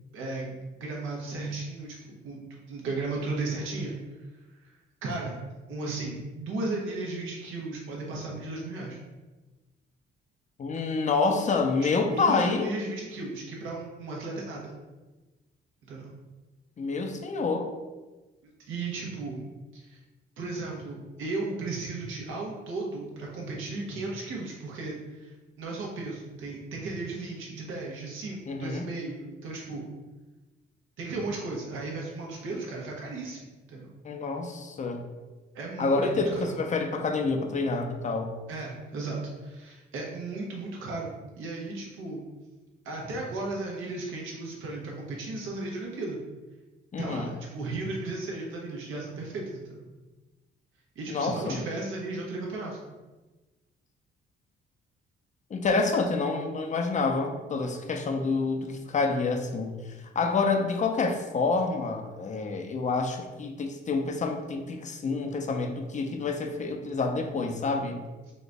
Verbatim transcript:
é, gramado certinho, tipo, um, um, a gramatura dele certinha. Cara, um assim, duas anilhas de vinte quilos podem passar de dois mil reais. Nossa, meu Duas pai. anilhas de vinte quilos, que pra um, um atleta é nada. Entendeu? Meu senhor. E, tipo, por exemplo, eu preciso de, ao todo, pra competir, quinhentos quilos, porque não é só o peso. Tem, tem que ter de vinte, de dez, de cinco, dois Uhum. vírgula cinco. Então, tipo, tem que ter um monte de coisa. Aí vai somando os pesos, cara, fica caríssimo, entendeu? Nossa. É Agora eu muito entendo que você caro. prefere ir pra academia pra treinar e tal. É, exato. É muito, muito caro. E aí, tipo, até agora as anilhas que a gente usa pra, pra competir são anilhas de Olimpíada. Tá lá, Uhum. tipo, o Rio dois mil e dezesseis das anilhas, e elas são perfeitas, entendeu? E, tipo, se não Nossa. tivesse anilhas, eu teria campeonato. Interessante, eu não, não imaginava toda essa questão do, do que ficaria assim. Agora, de qualquer forma, é, eu acho que tem que ter um pensamento, tem que ter sim um pensamento do que aquilo vai ser fe- utilizado depois, sabe?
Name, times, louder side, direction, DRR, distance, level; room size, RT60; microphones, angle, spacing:
voice 1, 0.1-2.4 2.7-3.9 4.6-5.4 5.7-9.0 11.9-14.7 15.9-16.1 18.7-19.4 19.7-20.0 20.4-29.9 31.0-33.9 35.5-36.6 38.5-42.2 42.8-46.2 47.0-49.9 50.9-52.8, right 3 dB, 85° right, -2 dB, 1.1 m, -35 dB
voice 2, 10.6-12.7 16.8-17.7 28.5-28.8 34.0-35.0 35.8-38.3 46.9-47.3 51.1-51.6 55.5-68.0, left 3 dB, 40° left, 5 dB, 0.6 m, -28 dB
4.2 x 2.6 x 3.3 m, 1.2 s
cardioid pair, 90°, 20 cm